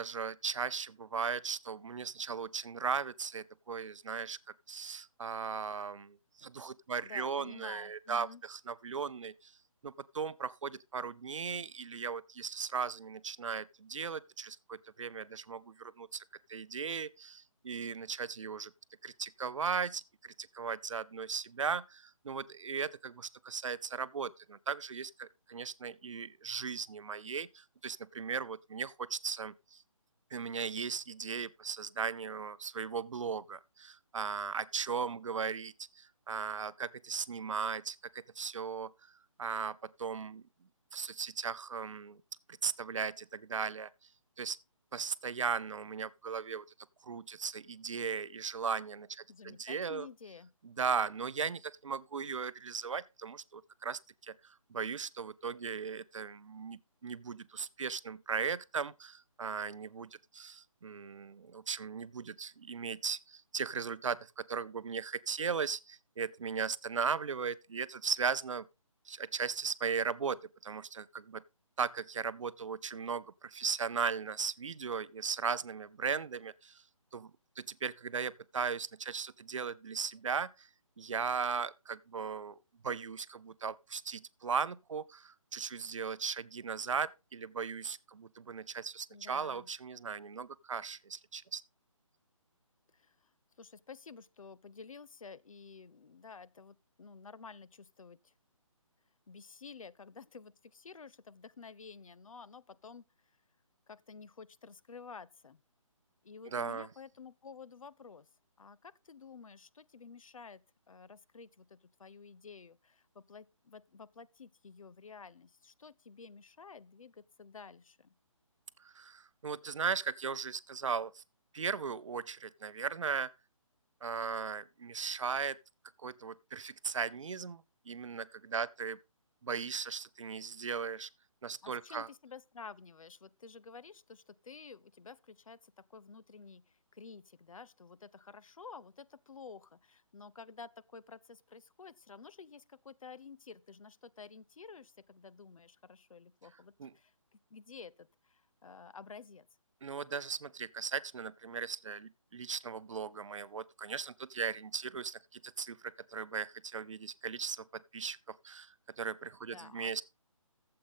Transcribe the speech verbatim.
Даже чаще бывает, что мне сначала очень нравится, я такой, знаешь, как, ам, Да, понимаю. одухотворенный, да, Мгм. вдохновленный. Но потом проходит пару дней, или я вот если сразу не начинаю это делать, то через какое-то время я даже могу вернуться к этой идее и начать ее уже как-то критиковать, и критиковать заодно себя. Ну вот и это как бы что касается работы. Но также есть, ко- конечно, и жизни моей. Ну, то есть, например, вот мне хочется, у меня есть идеи по созданию своего блога, а, о чем говорить, а, как это снимать, как это все потом в соцсетях ам, представлять и так далее. То есть постоянно у меня в голове вот это крутится идея и желание начать это Замечательная делать. идея. Да, но я никак не могу ее реализовать, потому что вот как раз-таки боюсь, что в итоге это не, не будет успешным проектом, а, не будет, м, в общем, не будет иметь тех результатов, которых бы мне хотелось, и это меня останавливает, и это связано с- отчасти с моей работой, потому что как бы так как я работал очень много профессионально с видео и с разными брендами, то, то теперь, когда я пытаюсь начать что-то делать для себя, я как бы боюсь как будто опустить планку, чуть-чуть сделать шаги назад или боюсь как будто бы начать все сначала. В Да. общем, не знаю, немного каши, если честно. Слушай, спасибо, что поделился. И да, это вот ну, нормально чувствовать бессилие, когда ты вот фиксируешь это вдохновение, но оно потом как-то не хочет раскрываться. И вот у меня Да. по этому поводу вопрос. А как ты думаешь, что тебе мешает э, раскрыть вот эту твою идею, вопло- во- воплотить ее в реальность? Что тебе мешает двигаться дальше? Ну вот ты знаешь, как я уже и сказал, в первую очередь, наверное, а, мешает какой-то вот перфекционизм, именно когда ты боишься, что ты не сделаешь А с чем ты настолько. себя сравниваешь? Вот ты же говоришь, что, что ты, у тебя включается такой внутренний критик, да, что вот это хорошо, а вот это плохо. Но когда такой процесс происходит, все равно же есть какой-то ориентир. Ты же на что-то ориентируешься, когда думаешь, хорошо или плохо. Вот г- где этот э, образец? Ну вот даже смотри, касательно, например, если ли- личного блога моего, то, конечно, тут я ориентируюсь на какие-то цифры, которые бы я хотел видеть, количество подписчиков, которые приходят в Так, месяц.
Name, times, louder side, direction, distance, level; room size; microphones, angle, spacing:
voice 1, 0.0-4.4 4.7-9.5 9.8-16.2 16.5-18.7 19.0-29.8 30.3-38.9 39.4-40.4 40.9-42.2 42.6-43.9 44.4-44.6 44.9-46.6 47.0-50.1 50.6-68.7 69.1-71.4 71.8-76.8 77.1-77.3 77.6-80.7 81.0-82.6 82.8-91.6 106.5-106.9 118.8-121.2 121.5-123.3 124.0-125.6 126.0-129.0 129.4-131.1 131.4-132.1 146.8-146.9 149.8-160.0, right 6 dB, 65° right, 0.6 m, -37 dB
voice 2, 7.0-8.4 49.3-50.5 89.1-89.7 92.9-93.3 93.6-98.3 99.3-103.0 103.9-105.6 106.2-108.3 108.6-110.6 110.9-118.1 131.6-149.5 159.5-159.9, left 5 dB, 75° left, 0.6 m, -51 dB
13.0 x 7.7 x 3.5 m
figure-of-eight pair, 155°, 17 cm